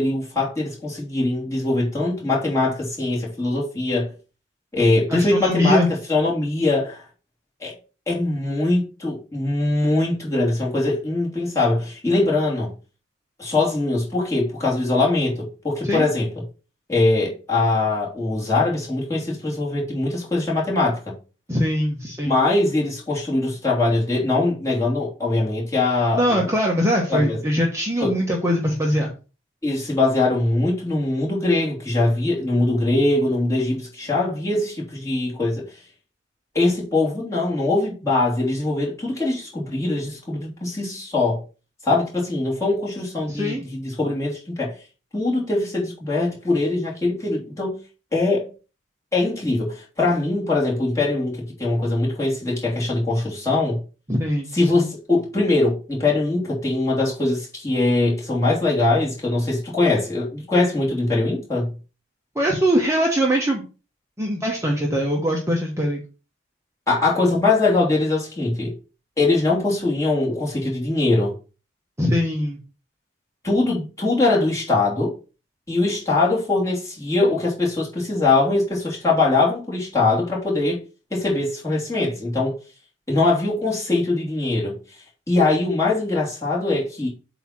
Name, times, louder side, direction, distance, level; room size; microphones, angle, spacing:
voice 1, 0.0-4.1 4.7-5.8 6.1-7.0 7.6-7.8 8.1-12.7 13.4-16.3 16.9-21.1 22.3-26.5 27.1-27.4 28.0-28.2 29.6-35.6 36.5-41.4 41.8-44.8 45.1-47.8 48.1-48.5 49.1-53.8 54.5-61.7 66.9-68.7 69.2-71.3 73.4-75.1 75.7-80.8 81.1-82.5 83.1-84.8 85.3-87.1, left 2 dB, 15° left, 2.8 m, -22 dB
voice 2, 5.1-5.9 15.8-16.1 21.5-22.4 26.1-29.1 43.3-43.6 54.1-54.9 62.3-63.7 64.2-66.0 72.0-72.6, equal, 15° right, 1.1 m, -22 dB
8.0 x 2.9 x 6.0 m
head